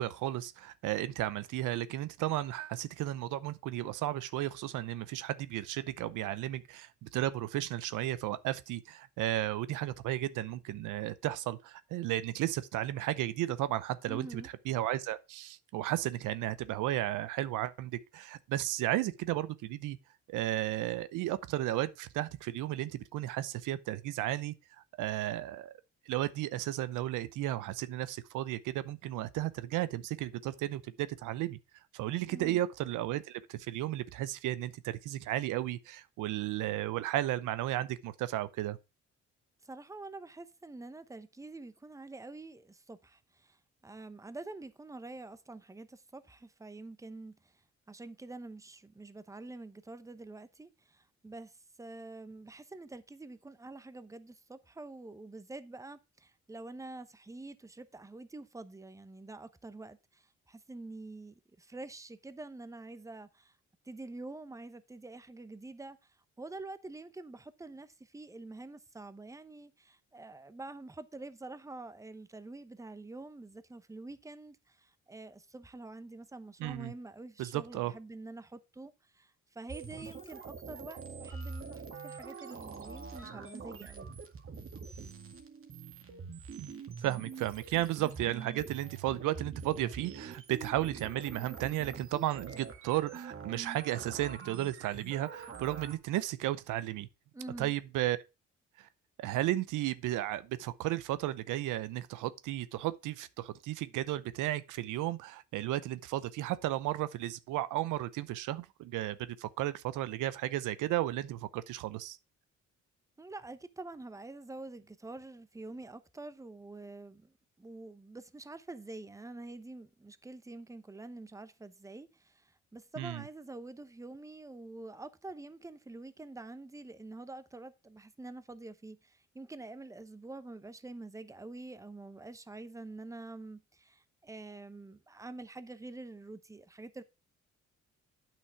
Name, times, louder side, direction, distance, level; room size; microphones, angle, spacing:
voice 1, 0.0-20.0 20.3-24.5 25.0-25.7 26.1-31.6 31.9-38.8 76.6-76.9 77.4-77.9 86.6-97.1 97.6-98.2 98.8-98.9 99.2-112.2 123.0-123.2, right 14 dB, 90° right, 0.7 m, -34 dB
voice 2, 14.1-14.5 32.3-32.6 39.6-47.6 47.9-63.6 63.8-84.1 97.3-97.7 113.2-137.0, right 2 dB, 10° right, 0.8 m, -47 dB
sound 1, 79.7-96.0, right 5 dB, 45° right, 2.0 m, -45 dB
8.4 x 6.1 x 4.6 m
cardioid pair, 90°, 30 cm